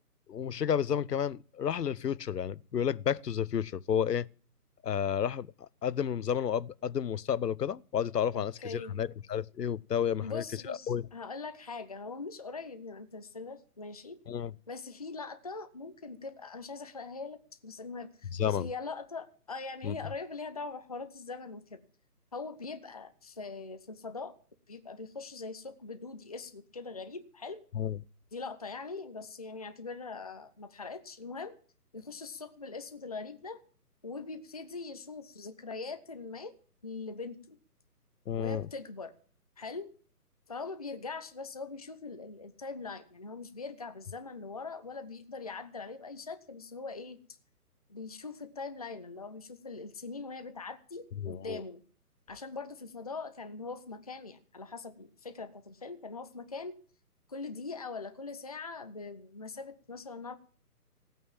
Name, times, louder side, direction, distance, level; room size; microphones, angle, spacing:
voice 1, 0.3-4.3 4.8-11.0 14.3-14.5 18.3-18.7 19.8-20.0 27.7-28.0 38.3-38.7 51.2-51.6, left 8 dB, 85° left, 0.8 m, -31 dB
voice 2, 8.3-9.0 10.2-14.2 14.7-21.8 22.3-24.3 24.7-27.6 28.3-31.6 31.9-33.6 34.0-36.5 36.8-37.6 38.4-39.1 39.6-39.9 40.5-47.2 47.9-51.8 52.3-56.8 57.3-60.4, left 4 dB, 25° left, 0.6 m, -42 dB
16.5 x 9.1 x 7.3 m
hypercardioid pair, 160°, 47 cm